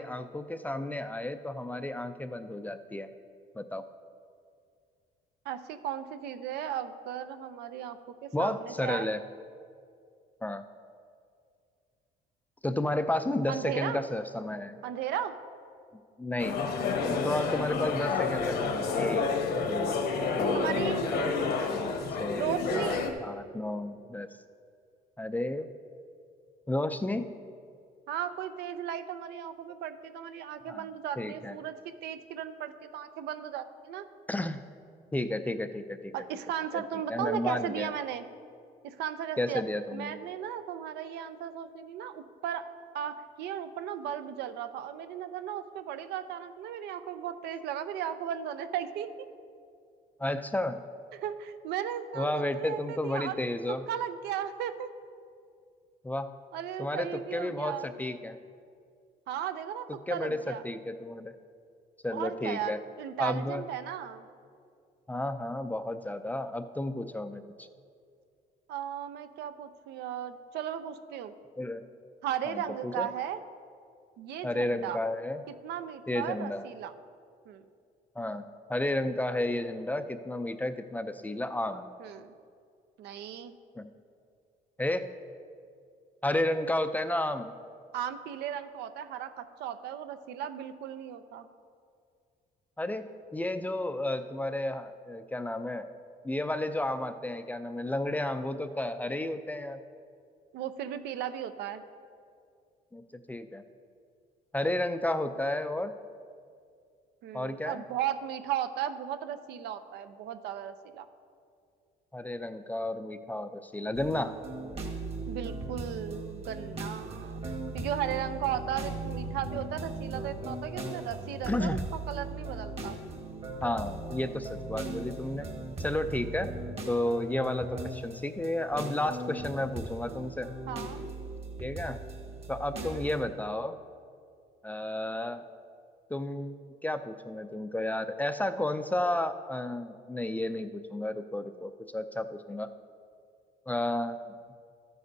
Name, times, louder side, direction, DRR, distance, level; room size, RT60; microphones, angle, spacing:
voice 1, 0.0-3.1 3.6-3.8 8.3-9.2 10.4-10.6 12.6-14.8 16.2-16.6 17.0-19.3 19.7-20.0 20.4-20.7 21.0-21.3 21.6-21.9 22.2-24.3 25.2-25.7 26.7-27.3 30.7-30.9 31.2-31.6 34.3-34.6 35.1-36.1 36.7-36.8 37.1-37.9 39.4-40.2 50.2-50.8 52.1-53.8 56.0-56.3 56.8-58.4 60.1-61.3 62.0-62.8 63.2-63.6 65.1-67.7 71.6-71.8 72.4-73.1 74.4-75.4 76.1-76.6 78.2-78.4 78.7-81.8 83.8-83.9 84.8-85.1 86.2-87.5 92.8-95.9 96.2-99.8 102.9-103.0 103.3-103.6 104.5-105.9 107.3-107.8 112.1-114.3 121.5-121.8 123.6-125.5 125.8-126.5 126.9-130.5 131.6-132.0 132.5-133.8 134.6-135.4 136.1-142.7 143.7-144.3, left 1 dB, 10° left, 9 dB, 0.4 m, -32 dB
voice 2, 5.5-9.1 13.5-14.0 14.8-15.4 20.5-21.0 22.3-23.1 28.1-34.1 36.1-38.3 38.8-39.6 39.9-42.7 42.9-49.1 51.1-53.4 53.7-54.9 56.5-57.9 59.3-60.6 62.1-64.3 68.7-71.3 72.2-73.4 74.2-75.0 75.6-76.9 77.5-77.6 82.0-82.3 83.0-83.5 87.9-91.5 100.5-101.8 107.2-111.1 115.3-117.4 117.7-123.0 130.7-131.0 132.7-133.1, right 10 dB, 80° right, 10 dB, 0.6 m, -36 dB
sound 1, 16.4-23.1, left 4 dB, 70° left, 1.0 m, -29 dB
sound 2, 113.9-133.2, right 2 dB, 35° right, 1.3 m, -39 dB
13.0 x 9.6 x 2.7 m, 2.3 s
cardioid pair, 110°, 17 cm